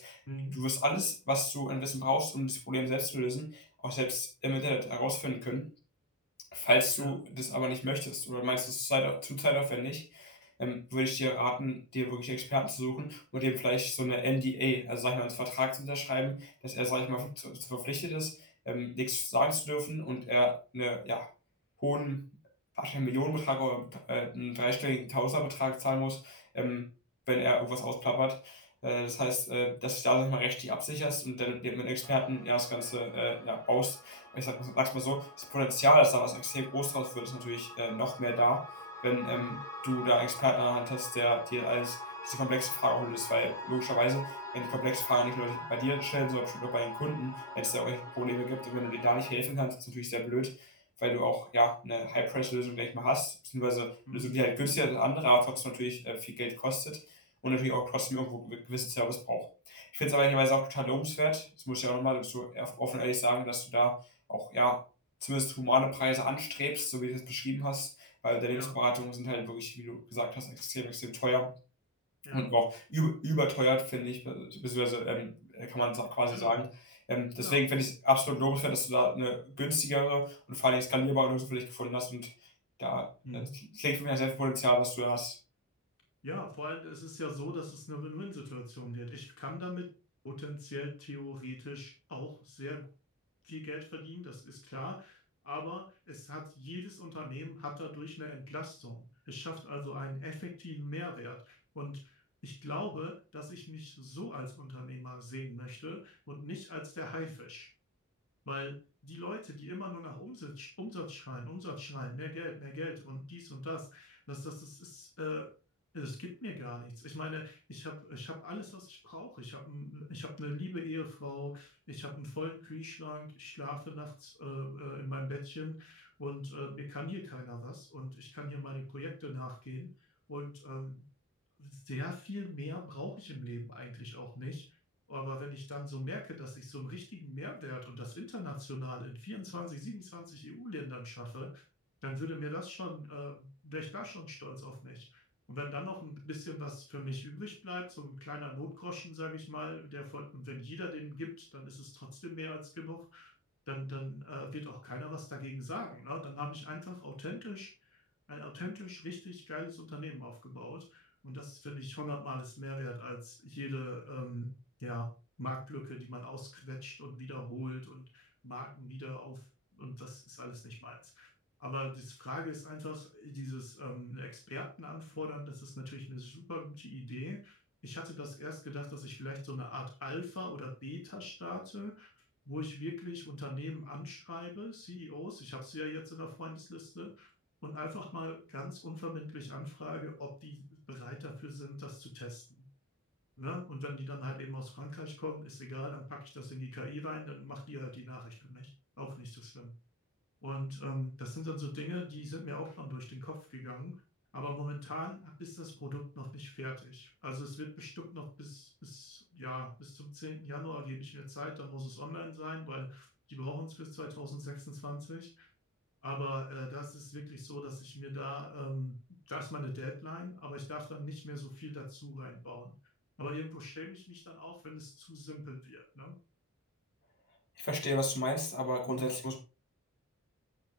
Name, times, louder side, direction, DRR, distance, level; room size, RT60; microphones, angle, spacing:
voice 1, 0.5-5.7 6.5-18.3 18.6-21.3 21.8-22.2 22.8-26.9 27.3-38.6 39.0-39.6 39.8-42.0 42.2-50.7 51.0-57.0 57.4-63.9 64.3-64.8 65.2-71.5 72.3-76.6 77.1-82.3 82.8-83.1 83.3-83.4 83.8-85.3 227.6-229.4, equal, 50° left, 0 dB, 3.3 m, -31 dB
sound 1, 32.0-49.3, left 2 dB, 15° left, 2.0 m, -44 dB
voice 2, 76.3-76.6 77.4-77.6 83.2-83.5 86.2-89.9 90.2-92.9 93.4-107.7 108.5-108.8 109.0-115.5 115.9-129.9 130.3-131.0 131.6-134.6 135.1-141.6 142.0-145.2 145.5-153.3 153.7-158.0 158.3-164.5 164.8-165.1 165.4-169.5 169.8-171.3 171.6-182.1 182.5-187.3 187.6-192.4 193.4-198.7 199.0-199.7 200.4-203.9 204.3-215.5 216.0-219.0 219.3-222.8 223.2-226.2 228.9-229.0, left 1 dB, 75° left, 1 dB, 2.4 m, -42 dB
8.6 x 8.4 x 3.8 m, 0.31 s
head